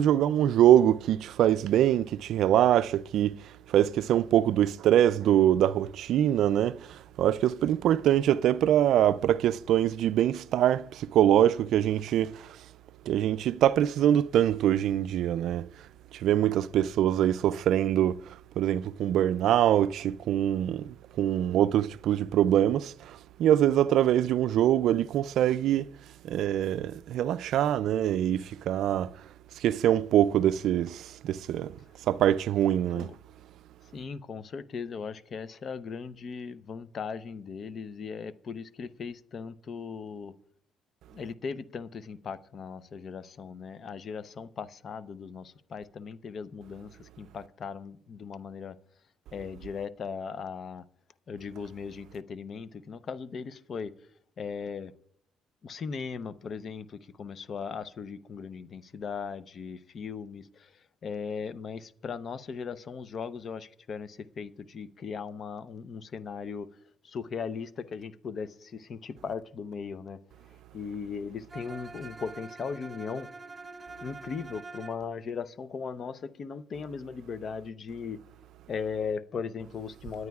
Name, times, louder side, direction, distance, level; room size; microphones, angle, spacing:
voice 1, 0.0-3.4 3.7-12.5 13.1-15.7 16.1-18.2 18.6-20.9 21.2-25.9 26.2-29.1 29.6-31.7 32.1-33.1, right 11 dB, 70° right, 0.3 m, -24 dB
voice 2, 33.9-40.3 41.1-46.9 47.2-48.8 49.3-50.8 51.3-53.9 54.4-54.9 55.6-60.7 61.0-66.7 67.0-70.2 70.7-73.3 74.0-78.2 78.7-80.3, left 5 dB, 50° left, 0.7 m, -38 dB
Bowed string instrument, 71.5-75.0, right 3 dB, 25° right, 1.3 m, -45 dB
25.5 x 9.4 x 2.4 m
hypercardioid pair, 60°, 0 cm